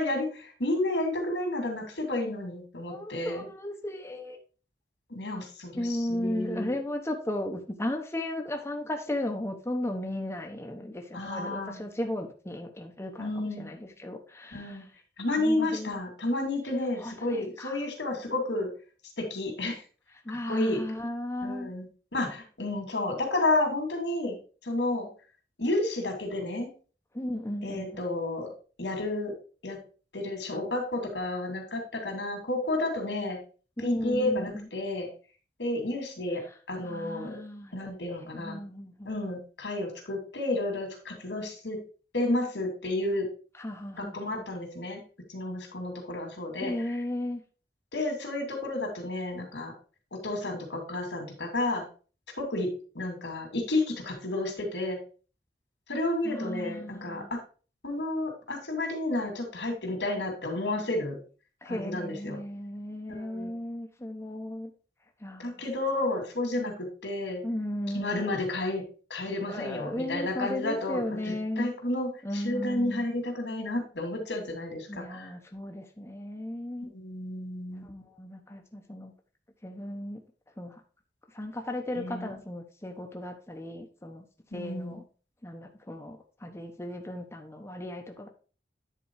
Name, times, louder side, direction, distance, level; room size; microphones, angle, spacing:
voice 1, 0.0-3.4 5.1-6.7 11.1-11.8 13.2-13.7 14.5-14.8 15.2-18.7 19.2-19.8 20.5-20.8 21.4-21.9 22.1-24.4 24.6-25.1 25.6-26.7 27.6-28.5 28.8-29.3 29.6-29.8 30.1-33.4 33.8-35.1 35.6-37.4 37.7-38.6 39.0-41.8 42.1-43.3 44.0-45.0 45.3-46.7 47.9-49.7 50.1-51.8 52.4-52.7 52.9-55.0 55.9-57.4 57.8-61.2 61.7-62.4 63.1-63.5 65.4-67.4 67.9-68.8 69.1-71.2 71.6-75.3 76.9-77.9 82.0-82.3 84.5-85.0, left 2 dB, 80° left, 2.6 m, -31 dB
voice 2, 2.9-4.4 5.8-14.9 15.3-16.0 17.0-17.8 20.2-21.7 27.1-28.0 33.8-34.7 36.8-39.1 43.5-44.4 46.6-47.4 56.2-57.3 61.6-64.7 65.2-65.7 67.4-68.4 69.5-71.7 72.2-73.1 74.9-76.9 77.8-79.1 79.6-80.2 80.6-80.8 81.3-84.3 84.5-85.0 85.4-88.3, left 1 dB, 15° left, 0.9 m, -35 dB
10.0 x 3.9 x 4.7 m
head